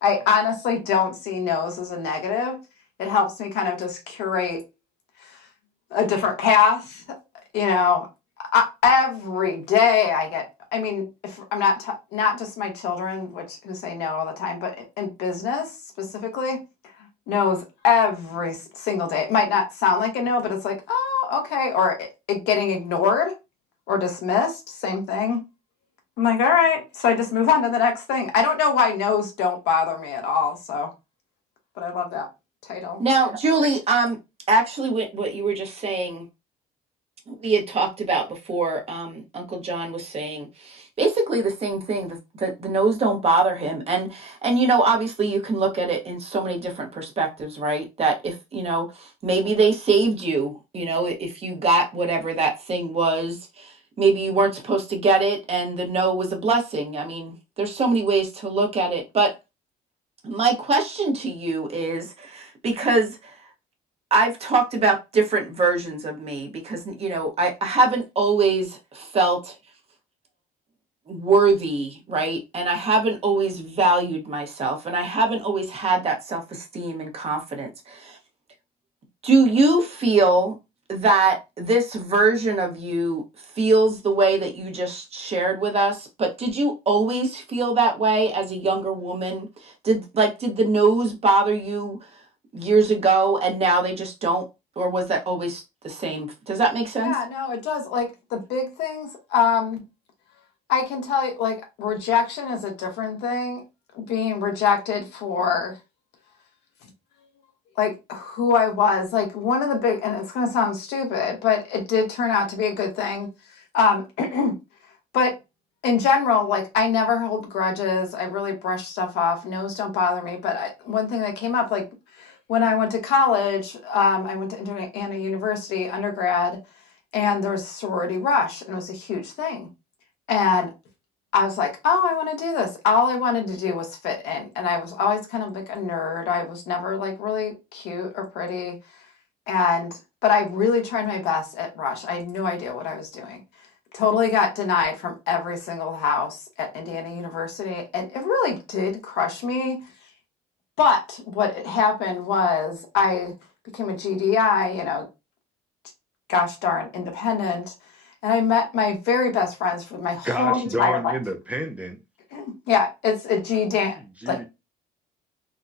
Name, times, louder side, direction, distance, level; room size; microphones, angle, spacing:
voice 1, 0.0-2.6 3.0-4.6 5.9-7.0 7.5-8.1 8.5-10.4 10.7-15.7 16.0-16.6 17.3-23.3 23.9-25.4 26.2-30.9 31.8-32.3 32.7-33.0 97.0-99.8 100.7-103.6 103.9-105.7 107.8-113.3 113.7-114.5 115.1-115.3 115.8-121.9 122.2-126.6 127.1-129.7 130.3-130.7 131.3-138.8 139.5-143.4 143.9-149.8 150.8-153.3 153.7-155.1 156.3-157.7 158.2-161.1 162.3-164.0 164.3-164.4, left 6 dB, 85° left, 1.2 m, -23 dB
voice 2, 33.0-34.2 34.5-36.2 37.3-59.3 60.2-63.3 64.1-69.5 71.1-78.2 79.2-80.6 80.9-83.2 83.6-92.0 92.5-94.5 94.8-97.1, right 3 dB, 35° right, 1.1 m, -23 dB
voice 3, 160.2-162.0 164.2-164.5, right 1 dB, 10° right, 0.5 m, -29 dB
3.7 x 2.2 x 2.6 m
cardioid pair, 110°, 17 cm